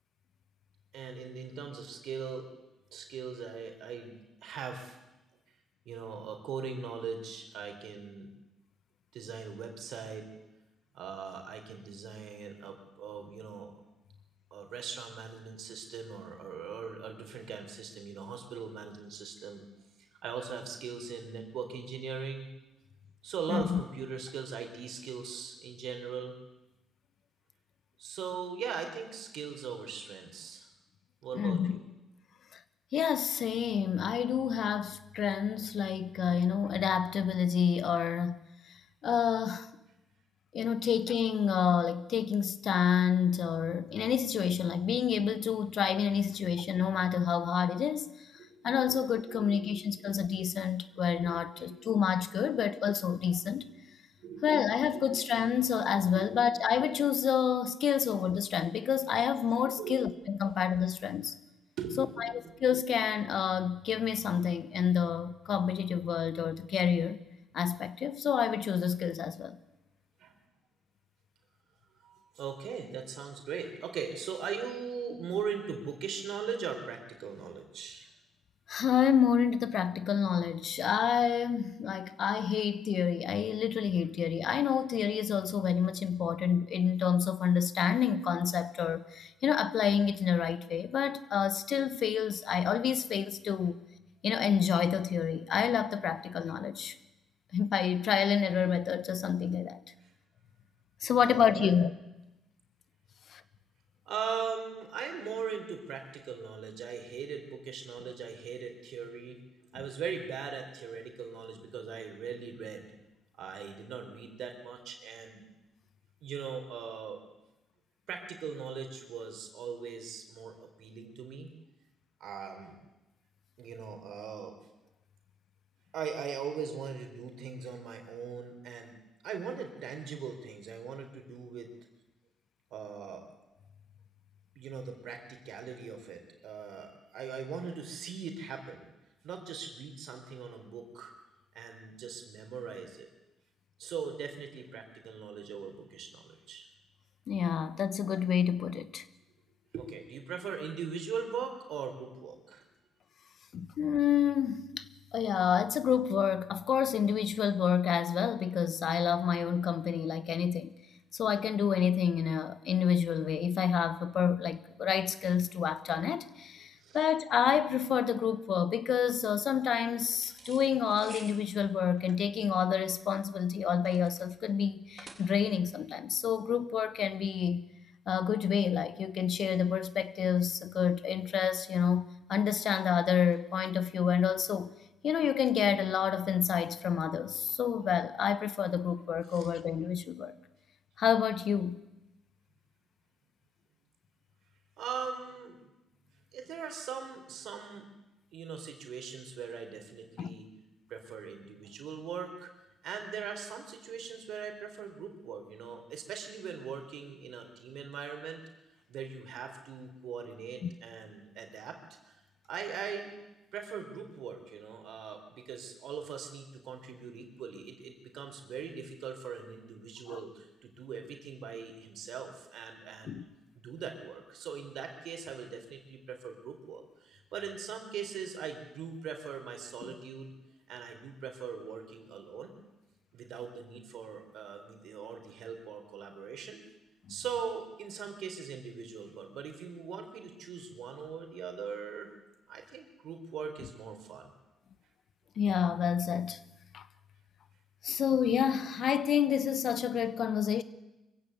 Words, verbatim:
And in, in terms of skill skills, I I have, you know, a coding knowledge. I can design a website. Uh, I can design a, a you know a restaurant management system, or, or, or a different kind of system, you know, hospital management system. I also have skills in network engineering. So a lot of computer skills, I T skills in general. So yeah, I think skills over strengths. What about you? Yeah, same. I do have strengths like uh, you know adaptability or uh, you know taking uh, like taking stand or in any situation, like being able to thrive in any situation no matter how hard it is, and also good communication skills are decent, where not too much good but also decent. Well, I have good strengths uh, as well, but I would choose uh, skills over the strength because I have more skills when compared to the strengths. So my skills can uh, give me something in the competitive world or the career aspective. So I would choose the skills as well. Okay, that sounds great. Okay, so are you more into bookish knowledge or practical knowledge? I'm more into the practical knowledge. I like I hate theory. I literally hate theory. I know theory is also very much important in terms of understanding concept or you know applying it in the right way. But uh, still fails. I always fails to you know enjoy the theory. I love the practical knowledge by trial and error methods or something like that. So what about you? Um, I'm more into practical knowledge. I hated bookish knowledge. I hated theory. I was very bad at theoretical knowledge because I rarely read. I did not read that much, and you know, uh, practical knowledge was always more appealing to me. Um, you know, uh, I, I always wanted to do things on my own, and I wanted tangible things. I wanted to do with, uh, you know, the practicality of it. Uh, I, I wanted to see it happen, not just read something on a book and just memorize it. So definitely practical knowledge over bookish knowledge. Yeah, that's a good way to put it. Okay, do you prefer individual work or group work? Hmm. Oh, yeah, it's a group work. Of course, individual work as well because I love my own company like anything. So I can do anything in a individual way if I have the per, like right skills to act on it. But I prefer the group work because uh, sometimes doing all the individual work and taking all the responsibility all by yourself could be draining sometimes. So group work can be a good way, like you can share the perspectives, good interest, you know, understand the other point of view, and also, you know, you can get a lot of insights from others. So, well, I prefer the group work over the individual work. How about you? Um, there are some some you know situations where I definitely prefer individual work, and there are some situations where I prefer group work. You know, especially when working in a team environment where you have to coordinate and adapt. I I prefer group work. You know, uh, because all of us need to contribute equally. It it becomes very difficult for an individual to do everything by himself and and do that work. So in that case, I will definitely prefer group work. But in some cases, I do prefer my solitude, and I do prefer working alone without the need for uh, with the, or the help or collaboration. So in some cases, individual work. But if you want me to choose one over the other, I think group work is more fun. Yeah, well said. So, yeah, I think this is such a great conversation.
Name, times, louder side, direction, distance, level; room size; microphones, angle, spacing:
voice 1, 0.9-2.5 2.9-5.0 5.9-8.3 9.1-10.3 10.9-13.7 14.5-19.6 20.2-22.5 23.2-26.3 28.0-30.7 31.2-31.8 48.4-48.6 48.9-50.5 51.5-51.9 52.4-52.7 54.2-55.3 56.1-56.5 59.8-60.1 61.8-62.6 70.2-70.3 72.0-78.1 101.2-101.7 104.1-109.4 109.7-112.9 113.4-115.4 116.2-117.2 118.1-121.5 122.2-122.8 123.6-124.5 125.9-129.0 129.2-131.7 132.7-133.3 134.6-138.9 139.2-141.1 141.5-143.1 143.8-146.7 149.7-152.6 166.8-167.0 189.3-189.5 194.8-195.6 196.3-197.9 198.3-200.5 200.9-202.5 202.8-208.4 208.9-211.8 212.1-212.2 212.5-213.2 213.5-223.2 223.5-230.3 230.7-232.5 233.1-236.6 237.1-242.1 242.5-244.3, right 6 dB, 75° right, 4.1 m, -40 dB
voice 2, 23.5-23.8 31.3-31.8 32.5-32.6 32.9-38.4 38.7-38.8 39.0-39.7 40.5-48.3 48.6-53.7 54.4-61.4 62.0-62.3 62.6-67.2 67.5-69.6 78.7-93.8 94.2-96.9 97.5-99.8 101.0-101.9 103.3-103.4 147.3-149.0 153.5-154.9 155.1-160.7 161.1-177.6 178.1-184.7 185.0-190.4 191.0-191.8 200.2-200.4 210.6-210.7 220.1-220.2 223.0-223.2 229.8-229.9 245.4-246.4 246.7-246.8 247.8-250.6, left 8 dB, 65° left, 1.1 m, -29 dB
sound 1, 170.2-175.6, right 3 dB, 35° right, 3.6 m, -52 dB
24.5 x 16.0 x 8.4 m
cardioid pair, 90°, 0 cm